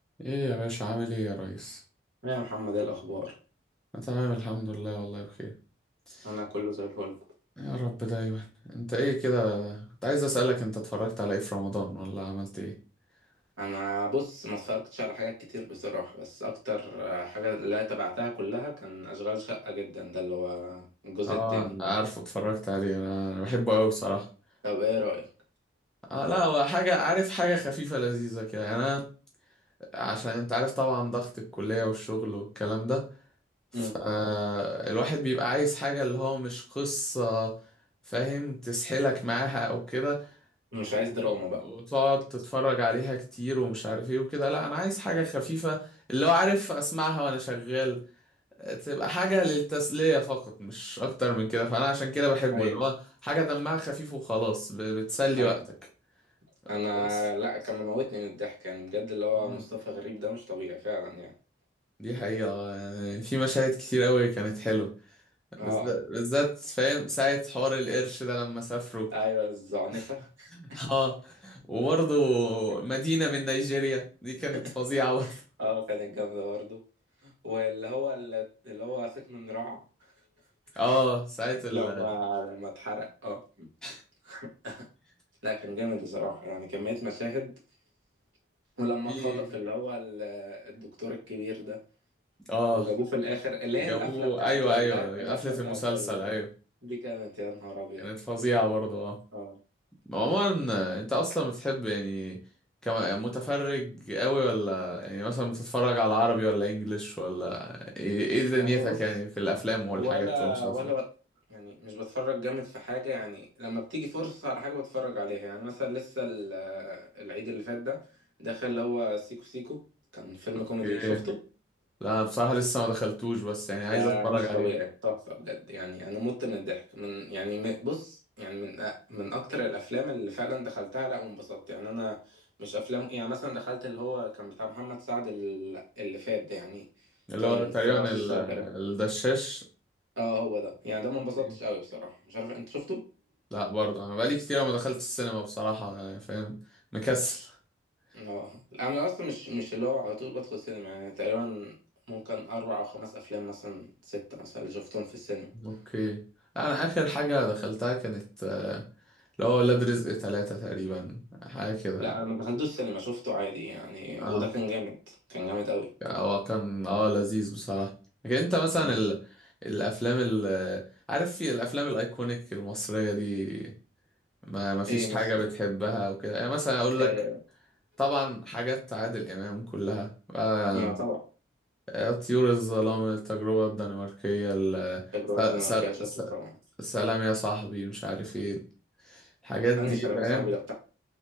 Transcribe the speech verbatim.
ايه يا باشا، عامل ايه يا ريس؟ يا محمد، ايه الاخبار؟ أنا تمام الحمد لله، والله بخير. انا كله زي الفل. يا رب دايما. انت ايه كده؟ كنت عايز اسألك، انت اتفرجت على ايه في رمضان ولا عملت ايه؟ انا بص ما اتفرجتش على حاجات كتير بصراحه، بس اكتر آه، حاجه اللي تبعتها كلها كان اشغال شقه جدا، ده اللي هو الجزء اه التاني. عارفه، اتفرجت عليه، انا أنا بحبه قوي بصراحة. طب ايه رايك؟ آه لا، هو حاجة، عارف، حاجة خفيفة لذيذة كده يعني. انا عشان انت عارف طبعا ضغط الكلية والشغل والكلام ده، امم فالواحد بيبقى عايز حاجة اللي هو مش قصة، فاهم، تسحلك معاها او كده، مش عايز دراما بقى. وتقعد تتفرج عليها كتير ومش عارف ايه وكده. لا انا عايز حاجة خفيفة، اللي هو عارف اسمعها وانا شغال، تبقى حاجة للتسلية فقط مش اكتر من كده. فانا عشان كده بحبه، اللي ايوه، هو حاجة دمها خفيف وخلاص، ب- بتسلي ايوه. وقتك. انا بس لا، كان مموتني من الضحك يعني بجد، اللي هو مم. مصطفى غريب ده مش طبيعي فعلا يعني. دي حقيقة يعني، في مشاهد كتير قوي كانت حلوة، اه، بالذات بالذات فاهم ساعة حوار القرش ده لما سافروا. ايوه الزعنفه. اه، وبرضه مدينة من نيجيريا دي كانت فظيعة برضه. اه، كانت جامده برضه. واللي هو اللي هو سكن رعب. اه ساعة ال لما لما اتحرق اه لا، كان جامد بصراحة يعني كمية مشاهد. ولما اتخطف في اللي هو ال- الدكتور الكبير ده، اه وجابوه في الآخر اللي هي القفلة جابوه، بتاعت ايوه ايوه، لما القفلة قفلة بتاعت المسلسل ال... ايوه. دي كانت يا نهار أبيض. كانت فظيعة برضه اه. اه، عموما انت اصلا بتحب يعني كما متفرج قوي، ولا يعني مثلا بتتفرج على عربي ولا انجليش، ولا ايه ايه يعني دنيتك يعني في بص، الافلام والحاجات ولا والمسلسلات؟ ولا ب... يعني مش بتفرج جامد في حاجة، يعني لما بتيجي فرصة على حاجة بتفرج عليها، يعني مثلا لسه ال- العيد اللي فات ده دخل اللي هو سيكو سيكو، كان فيلم كوميدي اوكي. شفته. لا انا بصراحة لسه ما دخلتوش، بس يعني عايز ده اتفرج مش عليه. طبيعي، تحفة بجد يعني، أنا مت من الضحك من يعني م- بص يعني من من أكتر الأفلام اللي فعلا دخلتها لا وانبسطت يعني. أنا مش أفلام يعني، مثلا دخلت اللي هو كان بتاع محمد سعد ال- اللي فات ده يعني، اللي هو كان في تقريبا ال- رمسيس تقريبا. الدشاش. اه، هو ده يعني، ده ما انبسطتش قوي بصراحة، مش عارف أنت شفته؟ لا برضه انا بقالي كتير ما دخلت السينما بصراحة، يعني فاهم، مكسل. اه، أنا أصلا مش مش اللي هو على طول بدخل السينما يعني، تقريبا ممكن أربع أو خمس أفلام مثلا، ستة مثلا اللي شفتهم في السينما. اوكي. انا اخر حاجة دخلتها كانت آه، اللي هو ولاد رزق ثلاثة تقريبا، حاجة لا، كده. انا ما دخلتوش السينما، شفته عادي يعني، وده اه كان جامد، كان جامد قوي. هو كان اه لذيذ بصراحة. لكن انت مثلا مم. ال... الافلام ال... عارف، في الافلام الايكونيك المصرية دي، ما ما ايه فيش حاجة مثلا؟ بتحبها او كده يعني؟ مثلا اقول لك، إيه؟ طبعا حاجات عادل امام كلها ما آه، طبعا. آه، طيور الظلام، التجربة الدنماركية، ال... تجربة س... دنماركية س... س... شفته طبعا. سلام يا صاحبي، مش عارف ايه الحاجات أنهي دي، سلام يا صاحبي فاهم. ده بتاع؟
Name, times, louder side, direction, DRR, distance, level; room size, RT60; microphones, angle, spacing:
voice 1, 0.2-1.8 3.9-5.5 6.1-6.3 7.6-8.4 8.7-12.7 21.3-24.3 26.1-29.1 29.9-33.1 34.0-37.5 38.1-40.3 41.0-41.3 41.7-48.0 48.6-52.9 53.2-55.5 56.9-57.1 59.5-59.6 62.0-64.9 65.6-69.1 70.5-75.3 80.8-82.0 83.8-84.0 89.1-89.4 92.5-92.9 93.9-96.5 98.0-99.2 100.1-102.4 102.8-110.7 120.8-121.2 122.0-124.7 137.3-139.6 143.5-146.5 146.9-147.5 155.6-156.2 156.6-158.8 159.4-161.2 161.5-162.0 164.2-164.5 166.0-167.9 168.2-169.2 169.6-170.8 171.1-173.7 174.5-177.1 178.0-180.9 181.9-185.0 185.4-185.9 186.8-188.6 189.1-190.5, equal, 5° left, -2 dB, 0.7 m, -29 dB
voice 2, 2.2-3.3 6.2-7.1 13.6-21.7 24.6-25.3 33.7-33.9 40.7-41.6 52.5-52.8 55.4-55.6 56.7-61.3 65.6-65.9 69.1-70.8 74.5-74.7 75.2-75.3 75.6-76.8 77.2-79.8 81.7-83.7 84.2-84.8 85.4-87.5 88.8-91.8 92.7-96.2 96.8-98.1 99.3-99.6 108.5-109.0 109.9-111.0 111.5-118.0 118.4-119.8 120.1-121.4 123.9-136.8 137.4-138.7 140.2-143.0 148.1-151.7 152.1-155.5 162.0-165.9 168.8-169.0 174.8-175.3 176.9-177.4 180.7-181.2 185.1-186.5 189.8-190.7, left 2 dB, 85° right, -3 dB, 1.6 m, -33 dB
3.2 x 3.2 x 2.8 m, 0.35 s
head